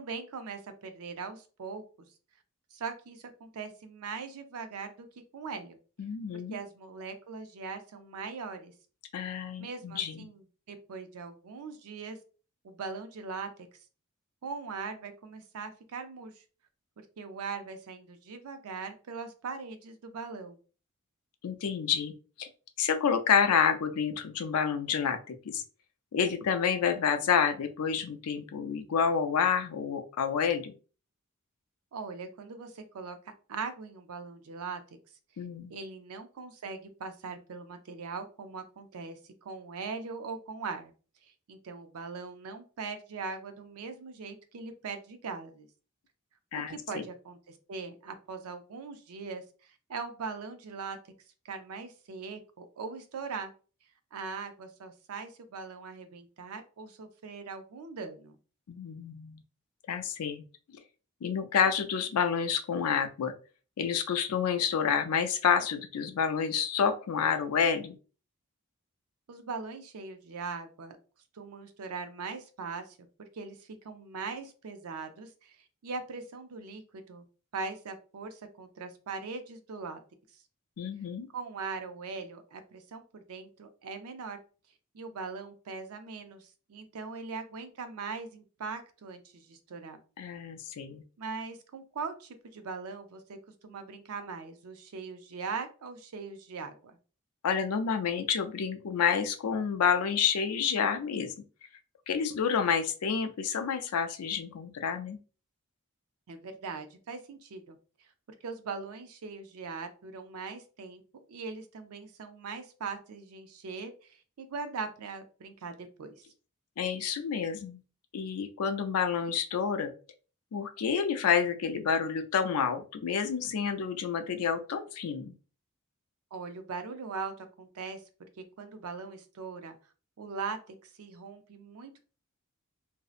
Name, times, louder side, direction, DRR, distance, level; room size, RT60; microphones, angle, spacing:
voice 1, 0.0-1.8 2.7-5.1 5.3-5.8 6.5-8.7 9.6-12.2 12.6-13.5 14.4-16.4 17.2-20.6 31.9-33.2 33.5-34.8 35.7-40.9 41.5-45.7 46.5-47.4 47.7-51.0 51.4-53.5 54.1-58.4 69.3-71.0 71.3-75.6 75.8-77.3 77.5-80.0 81.3-84.4 84.9-90.0 91.2-93.4 93.6-97.0 106.3-107.8 108.4-111.0 111.3-116.1 126.3-128.0 128.6-129.8 130.2-132.0, right 4 dB, 75° right, 8 dB, 0.4 m, -40 dB
voice 2, 6.0-6.6 9.1-10.3 21.4-22.5 22.8-25.6 26.1-30.7 35.4-35.7 46.5-47.0 58.7-59.4 59.9-60.4 61.2-63.3 63.8-68.0 80.8-81.3 90.2-91.0 97.4-101.3 102.1-105.2 116.8-117.8 118.1-119.9 120.5-125.3, left 7 dB, 80° left, 8 dB, 0.4 m, -29 dB
2.6 x 2.0 x 2.4 m, 0.36 s
head